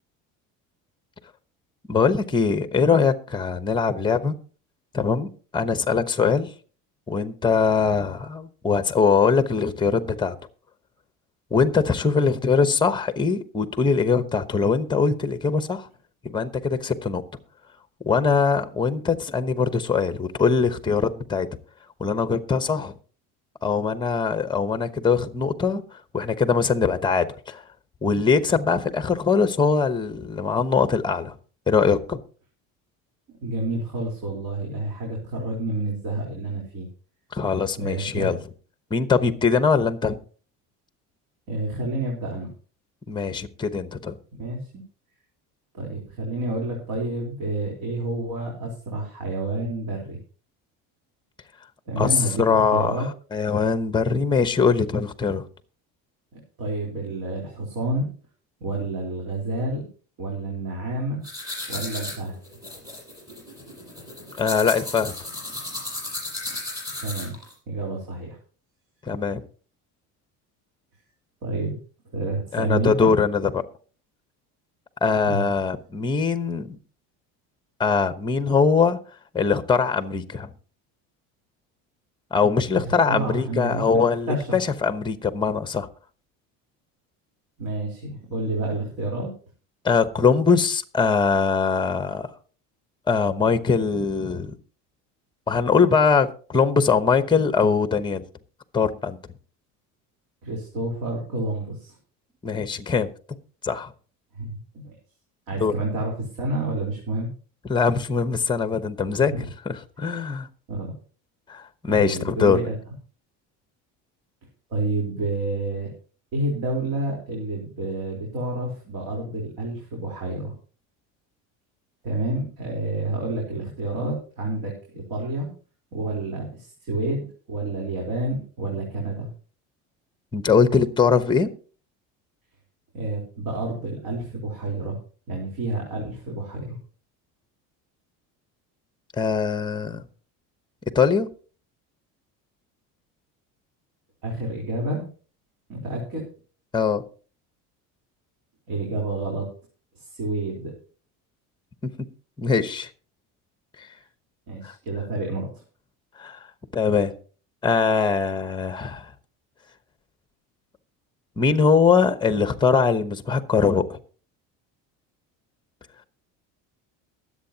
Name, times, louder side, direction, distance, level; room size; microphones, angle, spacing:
voice 1, 1.9-4.4 4.9-5.3 5.5-6.5 7.1-10.4 11.5-15.9 16.2-17.2 18.0-21.5 22.0-22.9 23.6-25.8 26.1-27.6 28.0-31.3 31.7-32.2 37.3-38.4 38.9-40.2 43.1-44.2 52.0-52.1 52.4-53.0 53.3-55.4 64.4-65.1 69.1-69.4 72.5-73.5 75.0-76.8 77.8-79.0 79.3-80.5 82.3-85.9 89.8-92.3 93.1-94.6 95.5-98.2 98.7-99.2 102.4-103.1 103.6-103.9 105.6-105.7 107.7-109.3 109.7-110.5 111.5-112.6 130.3-131.5 139.2-140.0 140.9-141.3 146.7-147.0 151.8-152.1 152.4-152.9 154.6-154.7 156.2-156.4 156.7-157.1 157.6-159.1 161.4-164.0, left 5 dB, 15° left, 1.0 m, -22 dB
voice 2, 33.4-36.9 37.7-38.4 41.5-42.5 44.3-44.7 45.7-50.2 51.9-53.1 56.3-58.1 58.6-59.9 60.2-61.2 61.7-62.3 67.0-67.4 67.7-68.4 71.4-71.8 72.1-73.2 75.2-75.5 82.7-84.6 87.6-89.3 100.4-101.9 104.3-104.9 105.5-107.3 109.3-109.5 110.7-110.9 111.9-112.8 114.7-115.9 116.3-120.5 122.0-125.5 125.9-129.3 132.9-135.0 135.3-136.8 144.2-145.1 145.7-146.2 148.7-149.5 150.0-150.7 154.5-155.6, right 2 dB, 65° right, 3.8 m, -29 dB
Tooth brushing, 61.2-67.5, left 2 dB, 10° right, 6.8 m, -34 dB
22.5 x 8.1 x 2.8 m
cardioid pair, 140°, 34 cm